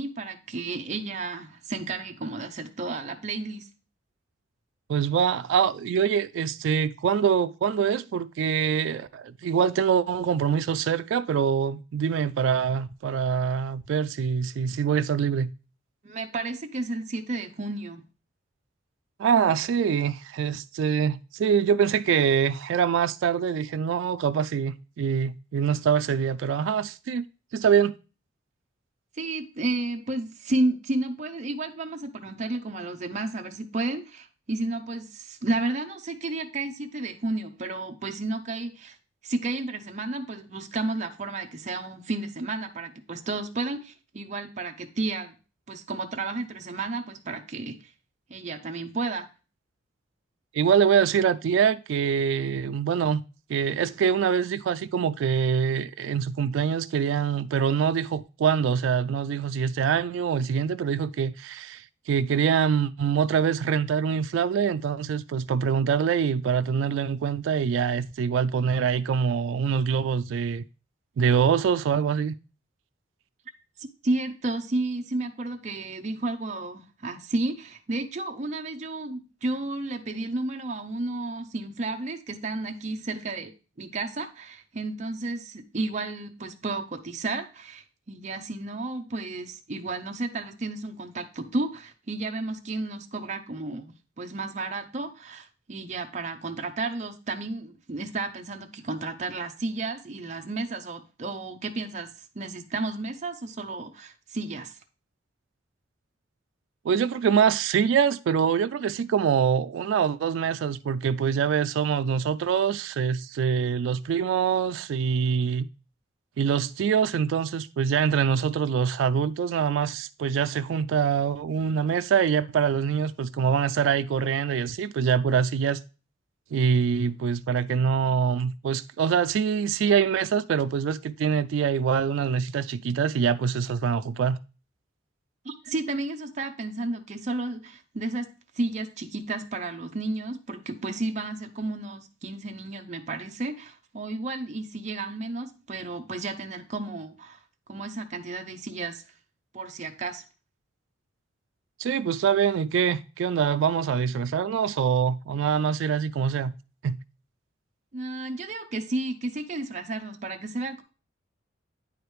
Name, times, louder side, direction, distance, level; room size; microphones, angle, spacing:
voice 1, 0.0-3.7 16.0-18.0 29.2-39.0 39.2-45.4 45.7-47.9 48.3-49.3 73.8-83.5 83.8-102.1 102.4-104.8 135.4-138.3 138.5-147.4 147.7-149.0 149.5-150.2 157.9-160.8, right 2 dB, 40° right, 0.6 m, -32 dB
voice 2, 4.9-15.5 19.2-27.2 27.5-27.9 50.5-53.2 53.5-70.6 71.2-72.3 106.8-115.7 116.4-125.8 126.5-134.4 151.8-156.5 156.8-157.0, right 7 dB, 85° right, 0.3 m, -24 dB
9.1 x 4.9 x 3.1 m
head